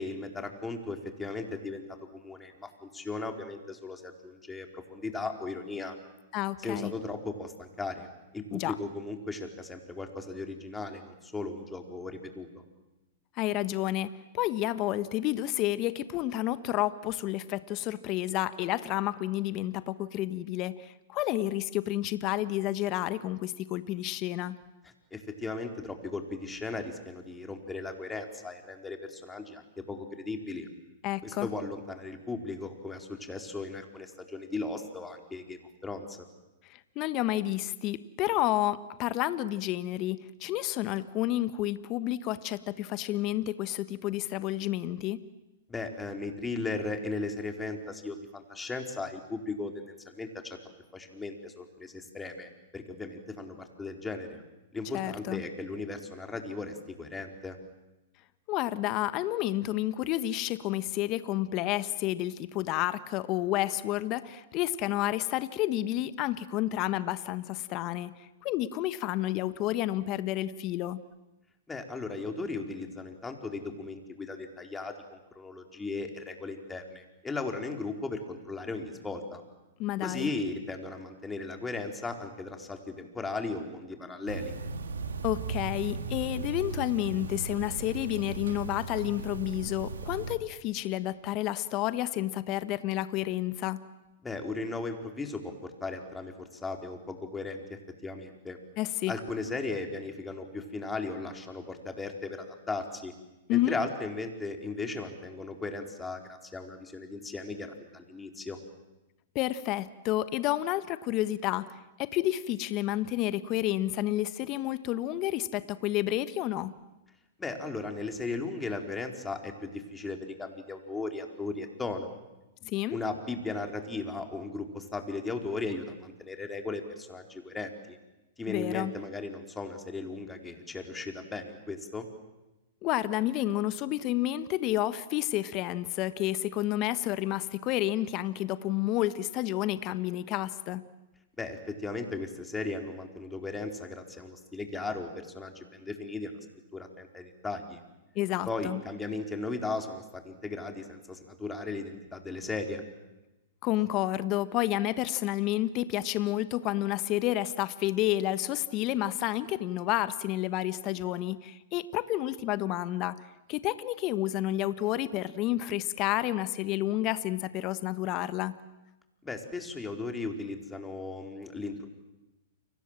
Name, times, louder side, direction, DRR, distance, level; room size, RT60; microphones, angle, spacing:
voice 1, 0.0-1.8 2.1-5.9 6.6-12.5 25.1-30.7 31.2-36.3 45.7-50.6 50.9-54.4 54.7-57.6 71.7-79.4 80.0-84.5 94.2-98.6 99.1-103.1 103.5-108.6 117.4-122.1 122.9-128.0 128.4-132.1 141.4-146.3 146.7-147.8 148.5-152.8 169.2-171.9, left 3 dB, 10° left, 4 dB, 4.4 m, -37 dB
voice 2, 6.3-6.9 8.5-8.7 13.4-14.1 14.3-24.6 31.0-31.5 36.7-45.2 54.9-55.4 58.5-71.0 79.8-80.3 85.2-93.8 98.8-99.1 103.5-103.8 109.3-116.7 122.6-123.0 128.5-128.9 132.8-140.8 148.1-148.8 153.6-168.6, left 15 dB, 40° left, 14 dB, 1.3 m, -30 dB
sound 1, 84.3-90.4, right 4 dB, 90° right, 2.6 m, -37 dB
30.0 x 25.0 x 7.6 m, 1.0 s
hypercardioid pair, 120°, 0 cm